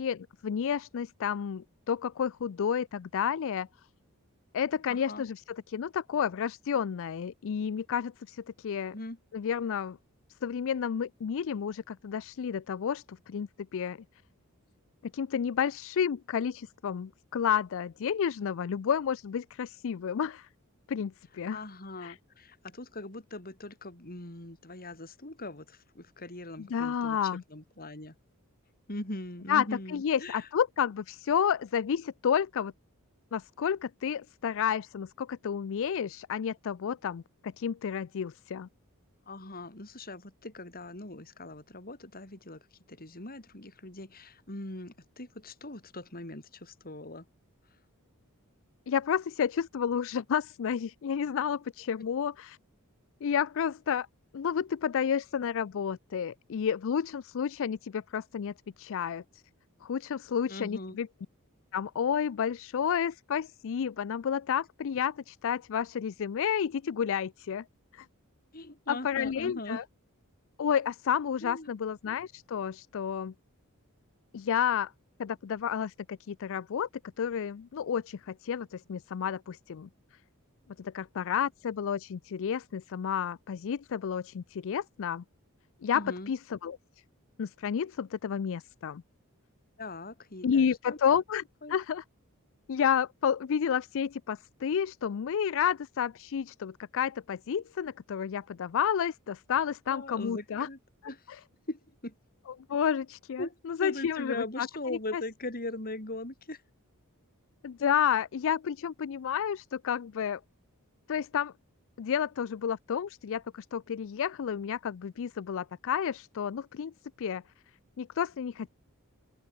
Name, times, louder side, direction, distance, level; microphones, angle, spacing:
voice 1, 0.0-3.7 4.5-8.9 9.3-10.0 10.4-14.0 15.1-20.5 20.9-21.6 22.0-22.2 26.6-27.4 29.5-32.7 33.3-38.7 48.9-52.6 53.2-54.1 54.3-59.2 59.8-61.1 61.7-67.6 67.9-68.1 68.9-69.8 70.6-73.3 74.3-74.9 75.2-76.9 77.2-79.9 80.8-85.2 85.8-86.8 87.4-89.0 90.4-91.4 91.7-92.0 92.7-100.7 101.3-101.4 102.7-105.2 107.6-110.4 111.1-111.5 112.0-116.9 117.2-117.4 118.0-118.7, left 8 dB, 60° left, 0.4 m, -31 dB
voice 2, 4.9-5.2 8.9-9.2 21.5-28.1 28.9-30.5 39.3-42.6 42.9-47.2 60.5-61.0 68.5-69.8 71.4-71.7 85.9-86.3 89.8-91.0 91.6-91.7 99.9-100.8 101.1-101.2 101.7-102.1 103.4-106.6, left 2 dB, 40° left, 4.5 m, -40 dB
head